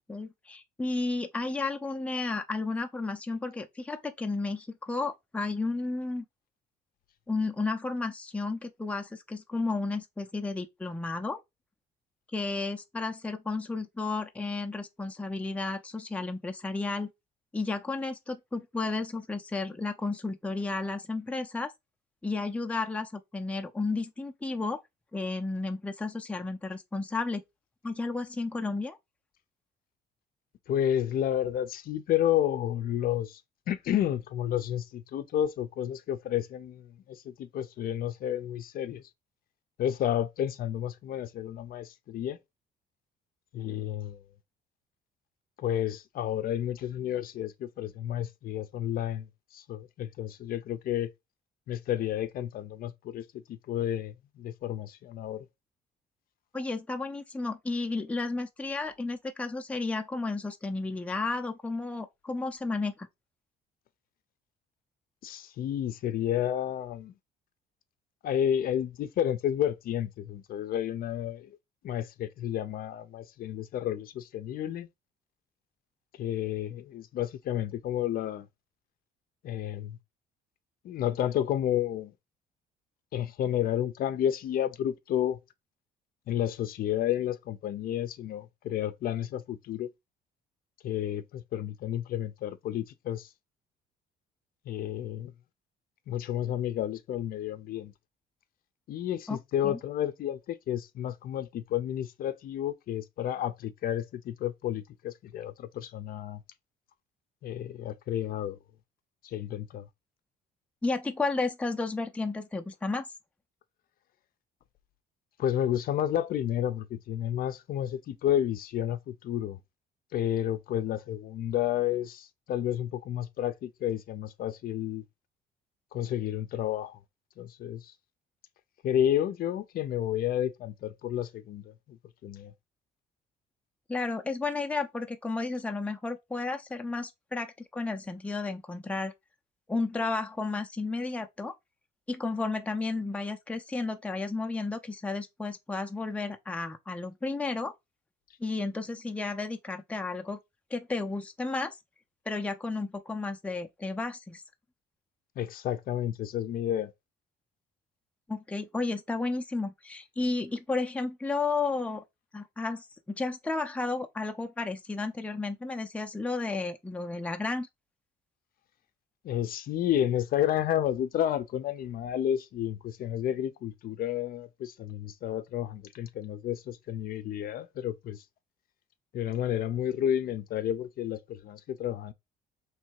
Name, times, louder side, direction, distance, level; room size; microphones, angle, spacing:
voice 1, 0.1-6.2 7.3-11.4 12.3-17.1 17.5-21.7 22.2-24.8 25.1-27.4 27.8-29.0 56.5-63.1 99.3-99.4 99.6-99.8 110.8-113.1 133.9-139.1 139.7-141.5 142.1-147.7 148.4-150.4 150.7-151.8 152.3-154.4 158.3-162.0 162.3-167.7, left 3 dB, 10° left, 0.5 m, -32 dB
voice 2, 30.7-33.4 33.7-39.0 39.8-42.4 43.5-44.2 45.6-51.1 51.7-55.5 65.2-67.1 68.2-71.6 71.8-74.9 76.2-78.5 79.4-80.0 80.8-82.1 83.1-85.4 86.3-89.9 90.8-93.3 94.7-95.3 96.1-97.9 98.9-106.4 107.4-108.6 109.2-109.9 115.4-119.6 120.1-125.0 125.9-127.0 127.4-127.9 128.8-132.0 132.2-132.5 155.4-156.9 169.2-178.2 179.1-182.1, left 11 dB, 60° left, 0.6 m, -31 dB
3.2 x 2.7 x 4.6 m
cardioid pair, 110°, 17 cm